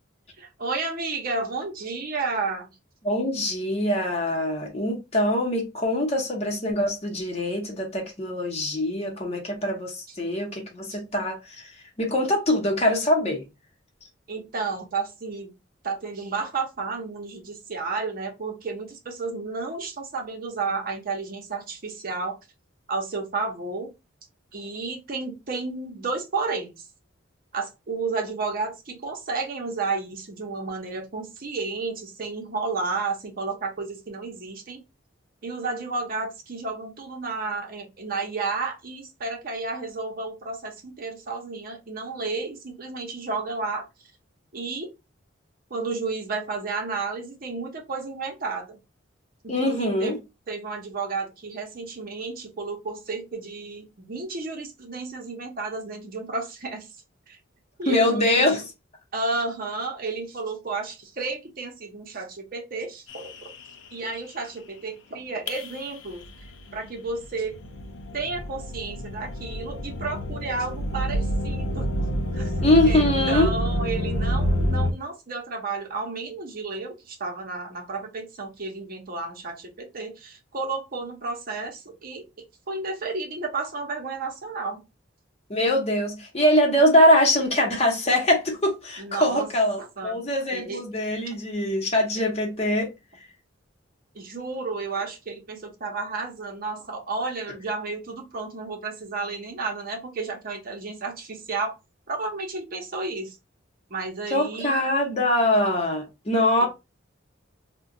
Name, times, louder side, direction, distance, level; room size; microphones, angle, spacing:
voice 1, 0.4-2.7 14.3-15.5 15.8-22.4 22.9-23.9 24.5-26.9 27.5-34.8 35.4-43.9 44.5-44.9 45.7-48.8 49.6-50.2 50.5-56.9 57.3-57.4 57.8-58.5 59.1-63.5 63.9-66.2 66.7-67.6 68.1-72.5 72.9-82.3 82.7-84.8 89.0-89.5 90.0-90.2 90.5-90.8 94.1-101.7 102.1-103.4 103.9-104.8 106.6-106.7, right 3 dB, 50° right, 0.7 m, -32 dB
voice 2, 3.0-13.4 49.5-50.2 57.9-58.6 72.6-73.5 85.5-93.3 104.3-106.7, left 1 dB, 35° left, 0.8 m, -23 dB
sound 1, 63.1-63.7 65.5-74.9, equal, 70° left, 0.4 m, -28 dB
2.3 x 2.2 x 3.7 m
head